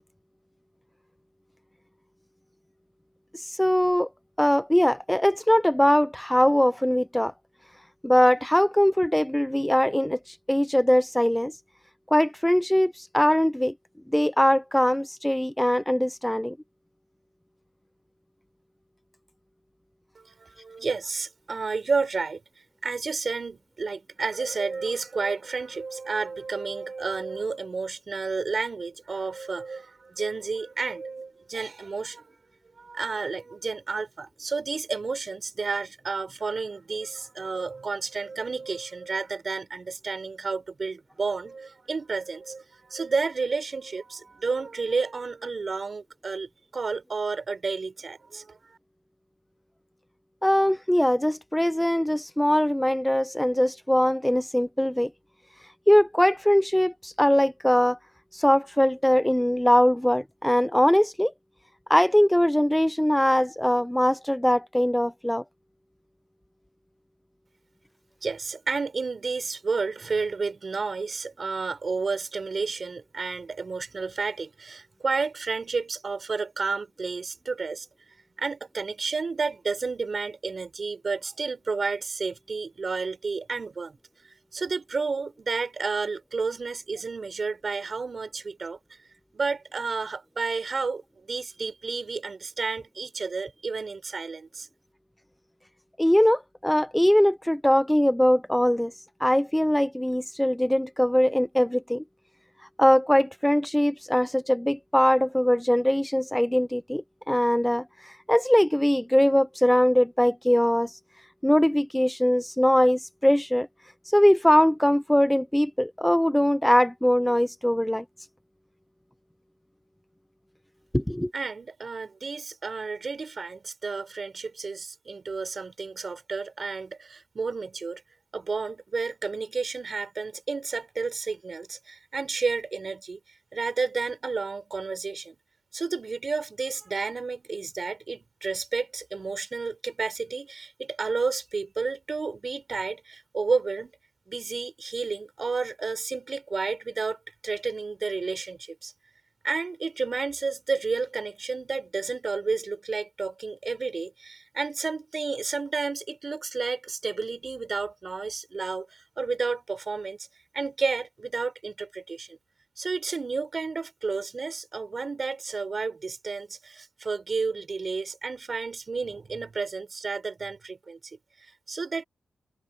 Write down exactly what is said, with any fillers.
So, uh, yeah, i- it's not about how often we talk, but how comfortable we are in each each other's silence. Quiet friendships aren't weak, they are calm, steady, and understanding. Yes, uh, you're right. As you said, like as you said, these quiet friendships are becoming a new emotional language of uh, Gen Z and Gen emotion, uh, like Gen Alpha. So these emotions they are uh, following these uh, constant communication rather than understanding how to build bond in presence. So their relationships don't rely on a long uh, call or a daily chats. Um, yeah, just present, just small reminders, and just warmth in a simple way. Your quiet friendships are like a soft filter in loud world, and honestly, I think our generation has uh, mastered that kind of love. Yes, and in this world filled with noise, uh, overstimulation, and emotional fatigue, quiet friendships offer a calm place to rest and a connection that doesn't demand energy but still provides safety, loyalty, and warmth. So they prove that uh, closeness isn't measured by how much we talk, but uh, by how these deeply we understand each other even in silence. You know, uh, even after talking about all this, I feel like we still didn't cover in everything. Uh, quiet friendships are such a big part of our generation's identity, and uh, it's like we grew up surrounded by chaos, notifications, noise, pressure. So we found comfort in people uh, who don't add more noise to our lives. And uh, this uh, redefines the friendships is into a something softer and more mature, a bond where communication happens in subtle signals and shared energy rather than a long conversation. So the beauty of this dynamic is that it respects emotional capacity. It allows people to be tired, overwhelmed, busy, healing, or uh, simply quiet without threatening the relationships. And it reminds us the real connection that doesn't always look like talking every day, and something sometimes it looks like stability without noise, love or without performance, and care without interpretation. So it's a new kind of closeness, a one that survives distance, forgive delays, and finds meaning in a presence rather than frequency. So that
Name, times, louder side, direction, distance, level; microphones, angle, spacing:
voice 1, 3.3-4.1 4.4-7.3 8.0-11.5 12.1-13.7 14.1-16.6 50.4-55.1 55.9-58.0 58.3-61.3 61.9-65.4 96.0-98.9 99.2-102.0 102.8-111.0 111.4-113.7 114.1-118.0 120.9-121.3, equal, 5° left, 0.5 m, -21 dB
voice 2, 20.2-22.4 22.8-32.3 32.8-42.6 42.9-48.6 68.2-77.9 78.4-84.0 84.5-88.8 89.3-94.7 121.3-128.0 128.3-133.2 133.5-135.4 135.7-143.9 144.3-148.9 149.4-160.3 160.5-162.4 162.8-172.0, right 4 dB, 45° right, 5.7 m, -31 dB
cardioid pair, 75°, 0 cm